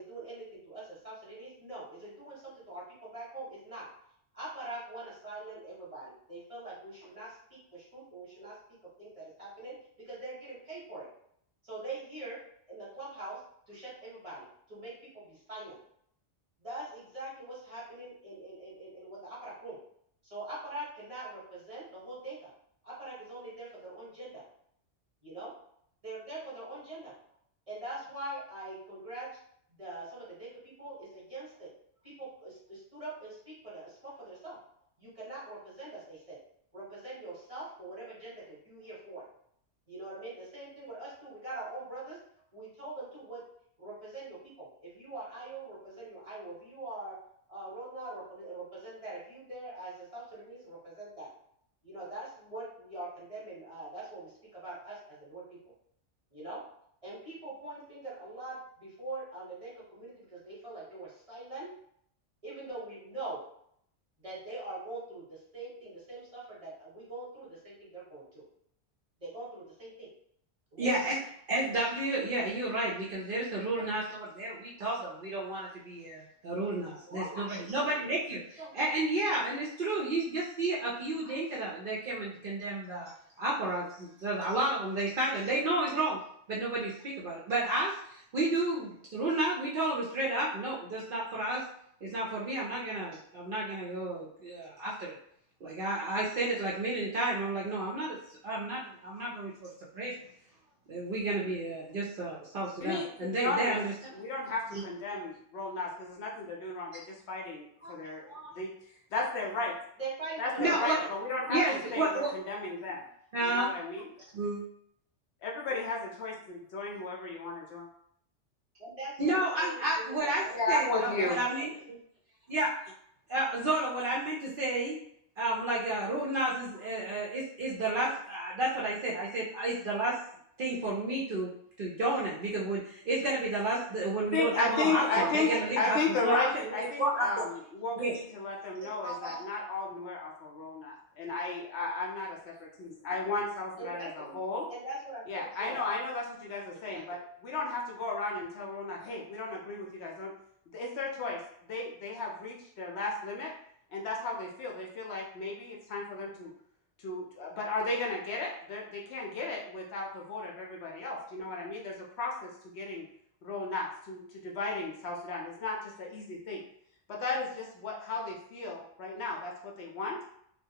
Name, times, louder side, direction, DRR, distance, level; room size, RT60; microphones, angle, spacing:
voice 1, 0.0-3.9 4.3-8.6 9.0-11.1 11.6-12.4 12.7-13.4 13.7-15.8 16.6-19.8 20.2-22.5 22.8-24.4 25.2-25.5 26.0-27.1 27.7-29.4 29.7-31.7 32.0-34.6 35.0-36.4 36.7-39.2 39.9-42.2 42.5-43.4 43.8-47.2 47.5-51.3 51.8-55.7 56.3-56.7 57.0-61.7 62.4-63.4 64.2-68.4 69.2-70.1 70.7-71.0 71.5-71.7 77.1-78.0 78.6-78.7 110.0-111.1 111.4-112.0 118.8-121.8 143.8-144.4 144.7-145.8 146.7-147.2, right 2 dB, 30° right, -7 dB, 0.9 m, -43 dB
voice 2, 70.8-71.2 71.5-74.0 74.3-83.1 83.4-86.2 86.5-91.6 92.0-95.1 95.6-100.1 100.9-103.9 104.7-104.8 107.8-108.0 108.3-108.6 110.6-111.0 111.5-112.3 113.3-113.7 114.3-114.6 119.2-121.7 122.5-122.7 123.3-125.0 125.4-130.1 130.6-131.5 131.8-137.3 138.0-138.2 139.0-139.4, right 2 dB, 60° right, -6 dB, 0.6 m, -31 dB
voice 3, 102.8-103.8 104.1-108.7 109.1-109.8 110.4-111.6 111.9-113.0 113.4-114.0 115.4-117.8 120.5-121.4 134.3-135.5 135.8-144.7 145.3-150.3 150.7-153.5 153.9-156.5 157.0-163.0 163.4-166.6 167.1-170.2, left 3 dB, 70° left, -1 dB, 0.8 m, -34 dB
2.3 x 2.2 x 2.7 m, 0.68 s
omnidirectional pair, 1.2 m